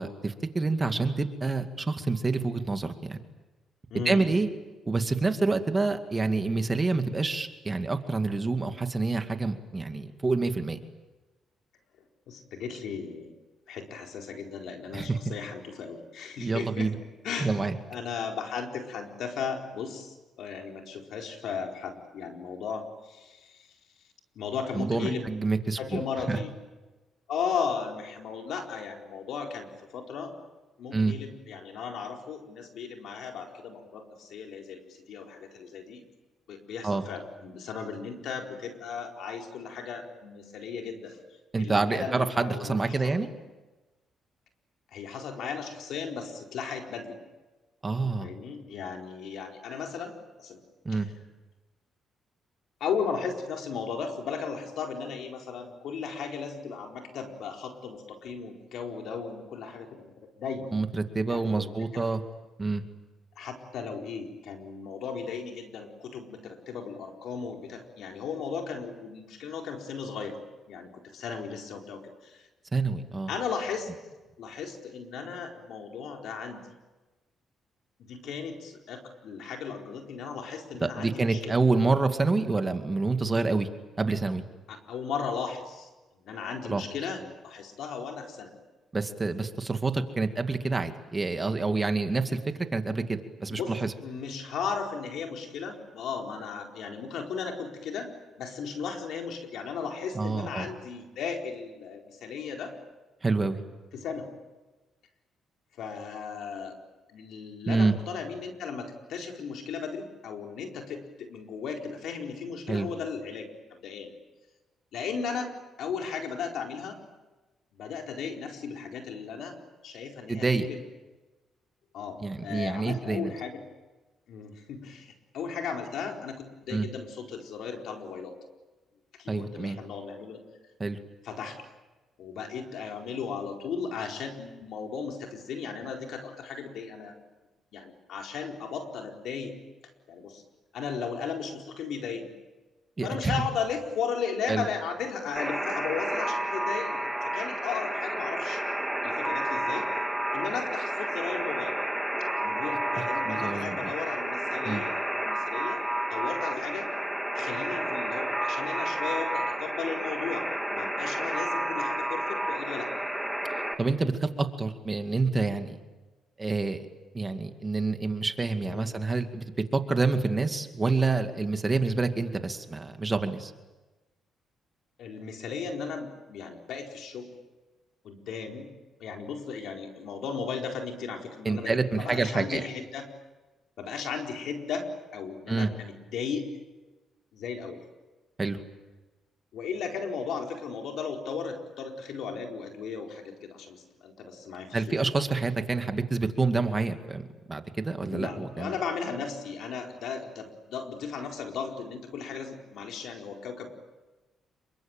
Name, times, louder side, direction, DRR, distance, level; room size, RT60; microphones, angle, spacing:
voice 1, 0.0-3.2 4.1-4.5 4.9-10.8 14.9-15.2 16.4-17.0 17.4-17.8 24.7-26.0 26.3-26.4 30.9-31.1 36.8-37.0 41.5-43.3 47.8-48.3 50.8-51.1 60.7-62.2 62.6-62.8 72.7-73.3 80.8-83.7 84.0-84.4 86.7-86.8 88.9-93.9 100.1-100.7 103.2-103.6 107.7-108.0 112.7-112.9 120.3-120.7 122.2-123.3 126.7-126.9 129.3-129.8 130.8-131.0 143.0-143.4 144.5-144.7 153.3-153.9 154.7-154.8 163.8-165.8 166.4-166.9 167.1-173.5 181.4-182.6 185.5-185.7 188.4-188.6 194.7-197.2 197.5-198.7, right 3 dB, 25° right, 7 dB, 2.2 m, -27 dB
voice 2, 3.9-4.3 12.3-13.3 13.7-16.9 17.2-17.5 17.9-23.7 24.4-25.3 25.7-26.5 27.3-29.7 29.9-30.3 30.8-36.0 36.5-41.2 41.6-43.1 44.9-47.2 48.0-50.1 50.4-50.6 50.9-51.1 52.8-60.1 60.4-60.7 61.2-62.1 63.4-70.4 70.7-72.4 73.3-73.9 74.4-76.6 78.1-81.5 84.7-85.9 86.2-88.5 93.5-93.7 94.0-98.1 98.4-102.8 103.9-104.3 105.8-106.8 107.1-114.1 114.9-115.5 115.8-117.0 117.7-119.6 119.8-120.8 121.9-123.6 124.3-128.3 129.2-130.4 131.2-131.6 132.2-137.1 137.7-139.5 140.1-140.4 140.7-142.3 143.0-148.6 149.0-149.9 150.3-151.7 152.4-155.8 156.1-156.9 157.3-162.9 168.7-168.9 175.0-177.3 178.0-178.7 179.0-183.1 183.8-186.5 187.3-187.8 189.5-195.0 198.1-203.7, left 6 dB, 75° left, 2 dB, 4.4 m, -36 dB
Alarm, 145.4-163.7, right 1 dB, ahead, 3.0 m, -31 dB
27.5 x 23.5 x 9.0 m, 1.2 s
cardioid pair, 90°, 0 cm